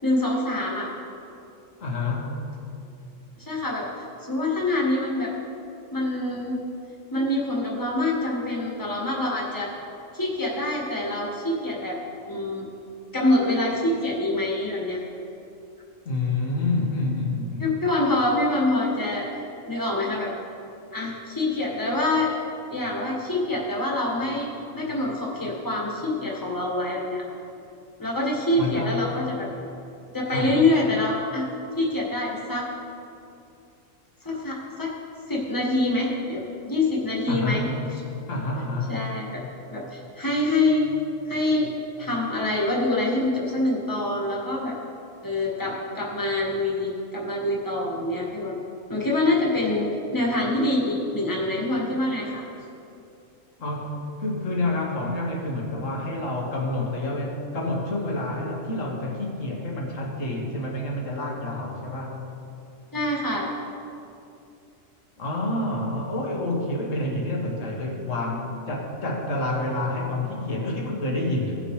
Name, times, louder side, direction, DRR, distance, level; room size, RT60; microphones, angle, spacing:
voice 1, 0.0-0.9 3.5-3.9 4.2-5.3 5.9-6.6 7.1-9.7 10.1-12.0 12.3-12.7 13.1-15.0 17.6-19.3 19.6-20.3 20.9-22.3 22.7-27.2 28.0-29.5 30.1-31.5 31.8-32.7 34.2-34.9 35.3-37.7 38.9-39.4 39.7-41.0 41.3-41.7 42.0-44.8 45.2-48.6 48.9-52.4 62.9-63.5, left 2 dB, 15° left, -4 dB, 1.6 m, -25 dB
voice 2, 1.8-2.4 16.1-17.7 28.6-29.0 30.3-30.5 37.3-37.8 38.3-39.0 53.6-62.2 65.2-71.6, left 2 dB, 70° left, -1 dB, 1.8 m, -28 dB
17.5 x 5.9 x 3.3 m, 2.7 s
omnidirectional pair, 1.4 m